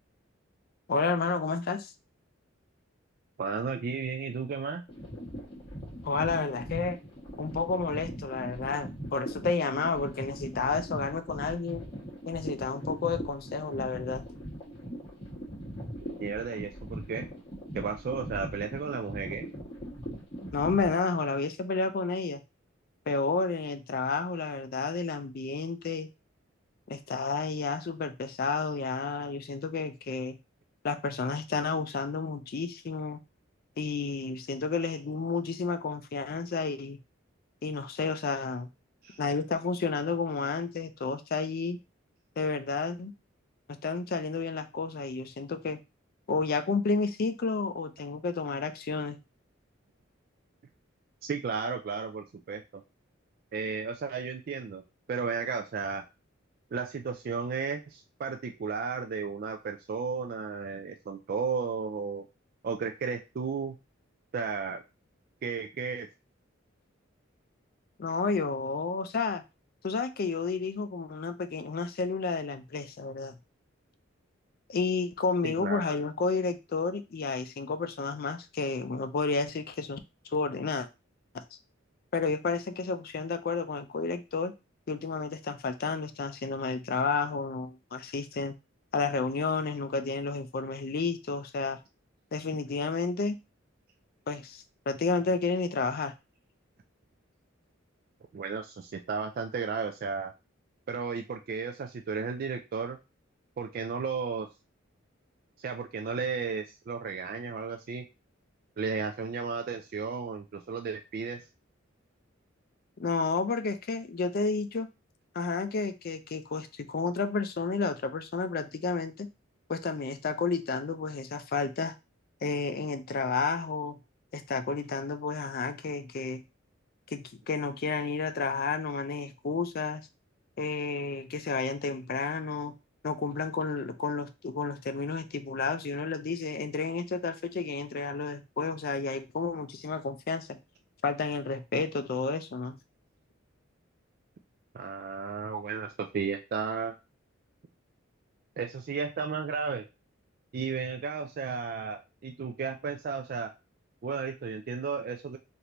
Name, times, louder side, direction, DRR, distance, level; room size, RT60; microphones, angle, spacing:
voice 1, 0.9-1.9 6.0-7.0 7.4-11.8 12.3-14.2 20.5-22.4 23.1-26.1 26.9-30.4 30.8-33.2 33.8-37.0 37.6-38.7 39.2-41.8 42.4-43.1 43.7-45.8 46.3-49.2 68.0-69.4 69.8-73.3 74.7-80.0 80.3-80.9 81.3-81.4 82.1-84.5 84.9-88.6 88.9-91.8 92.3-93.4 94.3-96.1 113.0-114.9 115.3-119.3 119.7-121.9 122.4-124.0 124.3-126.4 127.1-130.0 130.6-132.7 133.0-140.6 141.0-142.8, left 4 dB, 50° left, 10 dB, 0.4 m, -31 dB
voice 2, 3.4-4.8 16.2-17.3 17.7-19.5 39.0-39.2 51.2-52.8 53.5-54.8 55.1-56.0 56.7-62.3 62.6-63.8 64.3-64.8 65.4-66.1 75.4-75.8 98.3-100.3 100.9-103.0 103.6-104.5 105.6-108.1 108.8-111.4 144.7-146.9 148.6-149.8 150.5-153.5 154.0-155.4, right 5 dB, 45° right, 5 dB, 0.3 m, -33 dB
sound 1, 4.9-21.0, equal, 25° left, 1.4 m, -40 dB
3.3 x 2.6 x 2.8 m, 0.26 s
head